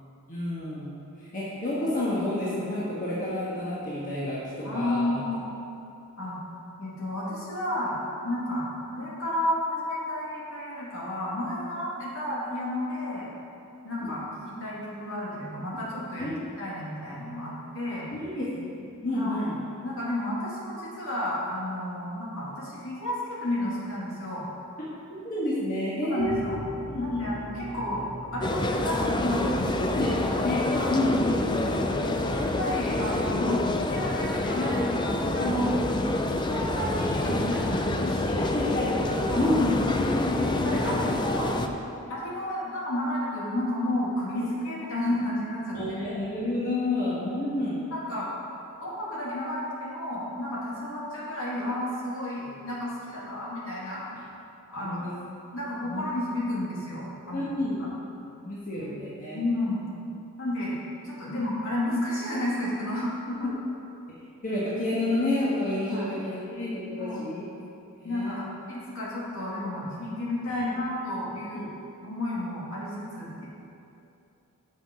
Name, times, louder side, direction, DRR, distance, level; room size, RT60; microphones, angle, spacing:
voice 1, 0.3-0.9 1.2-5.2 14.0-14.1 16.2-16.4 18.1-18.5 18.8-19.5 24.8-26.5 26.9-27.3 29.9-30.1 30.4-30.6 30.9-31.8 38.2-39.8 40.1-40.3 45.7-47.8 54.8-55.1 55.8-56.0 57.3-57.9 58.4-59.4 63.4-63.5 64.4-67.4 68.0-68.5 69.1-69.2 70.5-70.7, left 1 dB, 40° left, -8 dB, 1.4 m, -29 dB
voice 2, 4.6-5.4 6.2-6.4 6.8-8.0 8.2-13.3 13.8-16.3 16.6-18.1 19.1-19.5 19.8-24.4 26.0-26.7 26.9-28.1 28.3-30.9 31.8-35.8 36.0-38.6 39.3-39.6 40.2-41.7 42.1-46.1 47.9-48.3 48.8-54.0 54.7-55.1 55.5-57.4 58.7-59.0 59.3-59.8 60.4-63.5 65.9-66.1 67.0-67.2 68.0-71.7 72.0-73.5, left 1 dB, 65° left, -6 dB, 2.1 m, -32 dB
sound 1, 26.2-33.8, equal, 40° right, 1.3 m, -43 dB
sound 2, 28.4-41.7, left 2 dB, 20° left, 0.4 m, -27 dB
8.1 x 5.8 x 5.1 m, 2.7 s
head